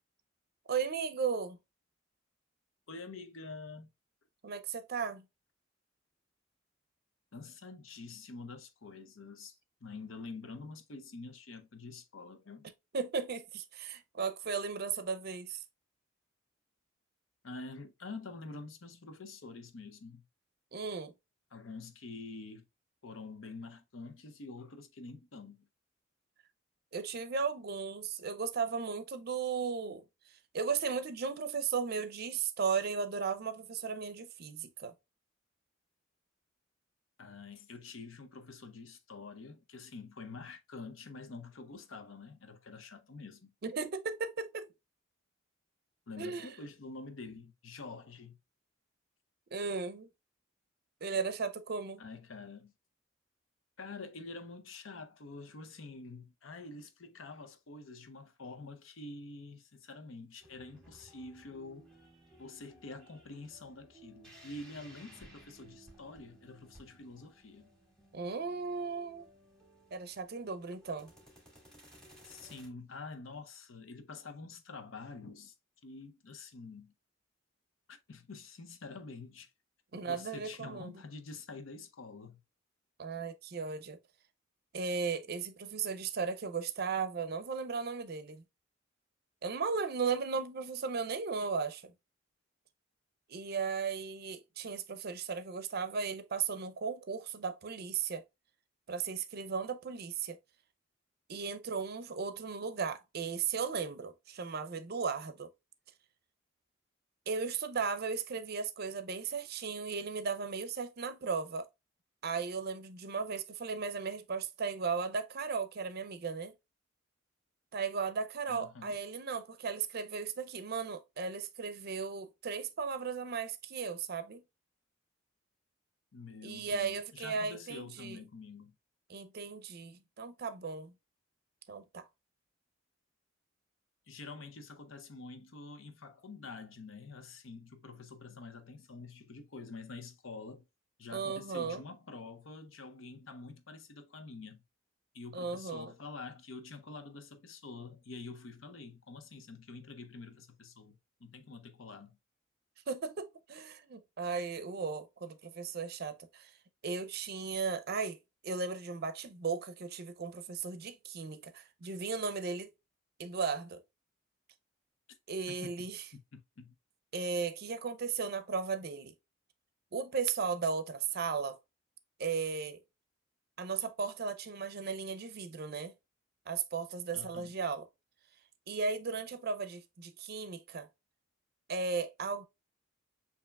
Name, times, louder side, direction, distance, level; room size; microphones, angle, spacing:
voice 1, 0.7-1.6 4.4-5.2 12.9-15.6 20.7-21.1 26.9-30.0 30.5-34.9 43.6-44.7 46.2-46.5 49.5-50.1 51.0-52.0 68.1-69.3 69.9-71.1 79.9-80.9 83.0-84.0 84.7-88.4 89.4-91.9 93.3-98.2 98.9-100.4 101.3-105.5 107.3-111.6 112.2-116.5 117.7-124.4 126.4-128.2 129.1-130.9 131.7-132.0 141.1-141.8 145.3-145.9 152.9-156.5 156.8-158.2 158.4-162.7 163.2-163.8 165.3-166.1 167.1-169.1 169.9-171.6 172.2-172.8 173.6-175.9 176.5-177.8 178.7-180.9 181.7-182.4, right 5 dB, 55° right, 0.5 m, -36 dB
voice 2, 2.9-3.9 7.3-9.5 9.8-12.7 17.4-20.2 21.5-22.6 23.0-25.7 37.2-43.5 46.1-48.4 52.0-52.7 53.8-61.9 62.4-67.7 72.2-75.5 75.8-76.9 77.9-79.5 79.9-82.4 118.5-118.9 126.1-128.7 134.1-140.6 141.0-144.6 145.1-152.2 165.6-165.7 166.1-166.7 177.1-177.6, left 3 dB, 90° left, 0.7 m, -47 dB
sound 1, 60.4-72.7, right 1 dB, ahead, 1.9 m, -59 dB
6.8 x 2.8 x 2.3 m
head